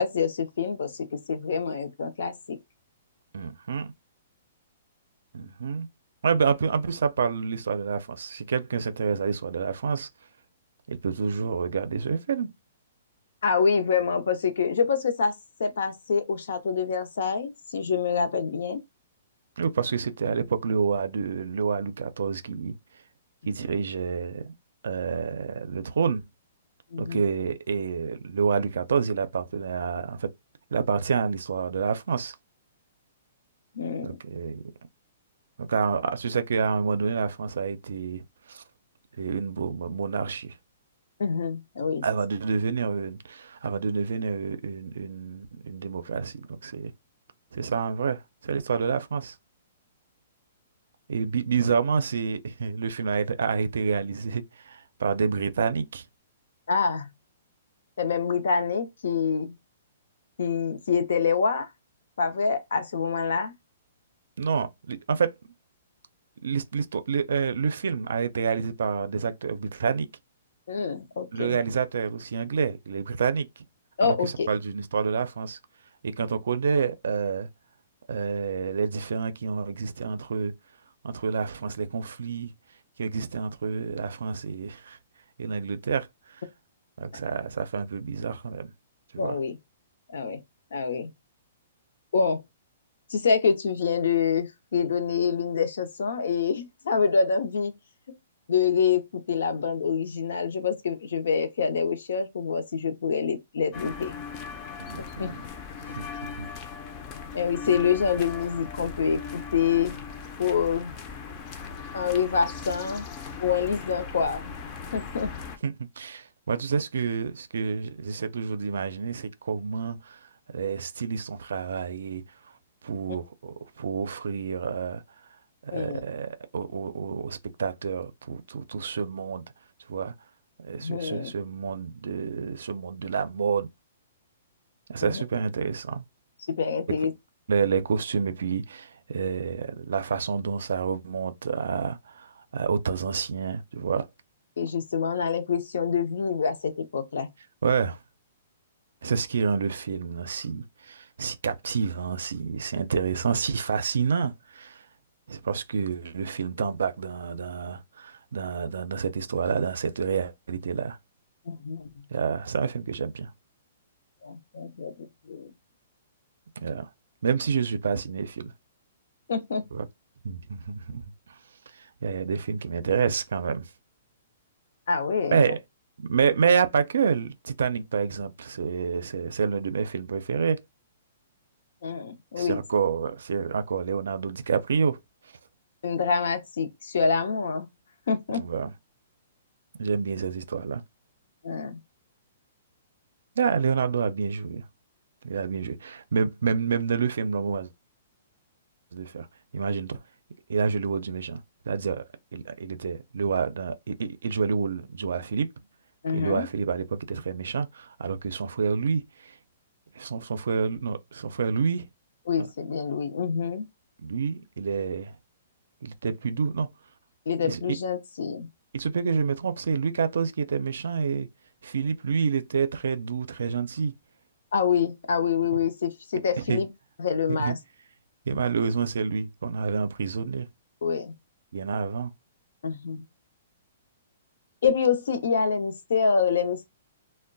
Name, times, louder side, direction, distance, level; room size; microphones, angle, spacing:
voice 1, 0.0-2.6 13.4-15.3 15.6-18.8 26.9-27.2 33.7-34.2 41.2-42.0 56.7-57.1 58.0-59.5 60.4-61.7 62.2-63.5 70.7-71.6 74.0-74.5 89.2-89.6 90.1-90.4 90.7-91.1 92.1-92.4 93.1-97.7 98.5-104.2 105.0-105.3 105.9-106.0 107.3-110.0 110.4-110.9 111.9-113.1 113.4-114.5 114.9-115.3 125.7-126.0 130.8-131.3 135.0-135.2 136.6-137.1 144.6-147.3 161.5-161.9 164.2-165.5 169.3-169.6 174.9-175.5 181.8-182.6 185.8-187.7 188.1-188.4 191.4-191.8 206.0-206.5 212.3-213.6 217.3-218.5 224.5-226.7 227.0-227.6 230.8-231.1 232.6-233.0 234.6-236.7, left 6 dB, 80° left, 0.6 m, -26 dB
voice 2, 3.3-3.9 5.3-5.9 6.2-10.1 10.9-12.5 19.6-22.8 23.5-24.5 24.8-26.3 27.0-30.3 30.7-32.3 34.0-34.6 35.6-38.6 39.2-40.6 42.0-46.9 47.5-49.4 51.1-56.0 64.4-65.3 66.4-70.1 71.3-73.6 74.0-75.6 76.0-77.5 78.1-80.5 81.0-82.5 83.0-85.0 85.4-86.4 87.0-88.7 89.1-89.4 104.8-105.4 106.0-106.5 115.6-120.2 120.5-122.2 122.8-125.0 125.6-129.4 129.9-130.1 130.6-133.7 134.9-136.0 137.5-144.1 147.6-148.0 149.0-154.8 155.3-161.0 162.1-163.3 166.6-166.9 167.2-168.5 169.7-169.9 170.2-171.0 171.7-173.7 175.3-175.6 176.0-180.6 182.4-185.0 188.3-188.7 189.8-190.8 193.4-194.7 195.2-197.7 198.9-199.3 199.5-200.0 200.5-202.0 202.3-205.5 206.1-209.3 210.0-211.9 212.4-212.5 214.0-215.1 215.8-216.7 217.4-217.6 218.7-221.3 221.6-223.9 226.5-226.6 227.3-227.5 228.3-230.5 231.5-232.1, right 6 dB, 85° right, 0.4 m, -28 dB
sound 1, 103.7-115.6, left 6 dB, 25° left, 0.4 m, -39 dB
2.2 x 2.1 x 3.8 m
hypercardioid pair, 165°, 0 cm